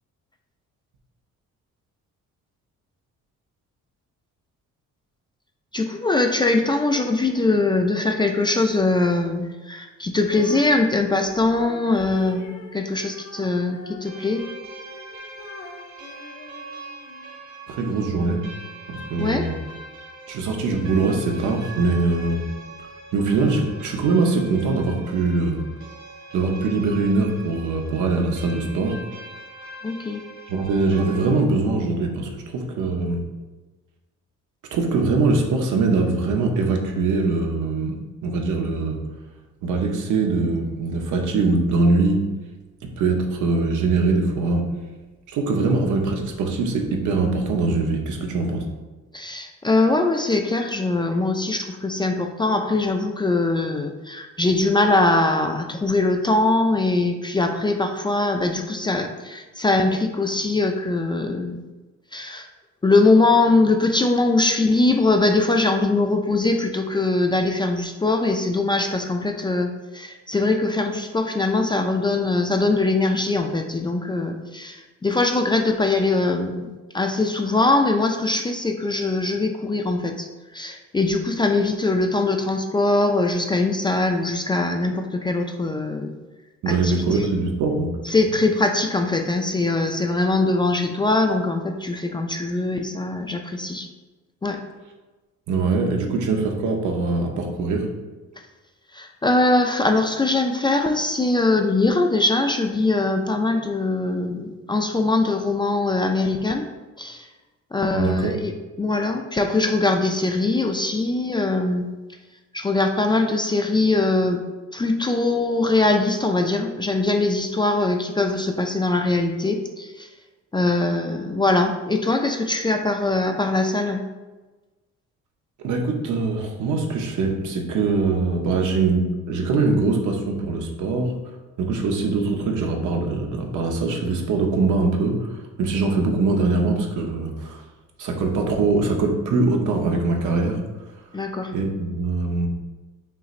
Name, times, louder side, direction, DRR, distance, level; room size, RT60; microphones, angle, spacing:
voice 1, 5.7-14.4 19.2-19.4 29.8-30.2 49.1-61.6 62.1-62.5 62.8-76.7 76.9-80.3 80.5-86.1 86.7-87.3 88.0-93.9 94.4-94.6 98.9-106.7 107.0-107.3 107.7-108.5 108.8-111.9 112.5-114.4 114.7-120.1 120.5-124.0 141.1-141.5, left 2 dB, 15° left, 4 dB, 0.3 m, -22 dB
Female singing, 10.2-17.3, left 3 dB, 85° left, 0.7 m, -41 dB
sound 1, 14.0-31.4, right 3 dB, 40° right, 1.2 m, -42 dB
voice 2, 17.7-18.5 18.9-19.6 20.3-22.5 23.1-25.6 26.3-29.0 30.5-33.2 34.7-38.0 38.2-39.0 39.6-42.3 43.0-44.7 45.3-48.6 86.6-87.9 95.5-97.9 107.9-108.3 125.6-131.2 131.6-135.3 135.6-137.6 138.0-140.6 141.5-142.5, right 3 dB, 75° right, 2 dB, 0.8 m, -22 dB
5.7 x 3.0 x 2.4 m, 1.2 s
cardioid pair, 90°, 30 cm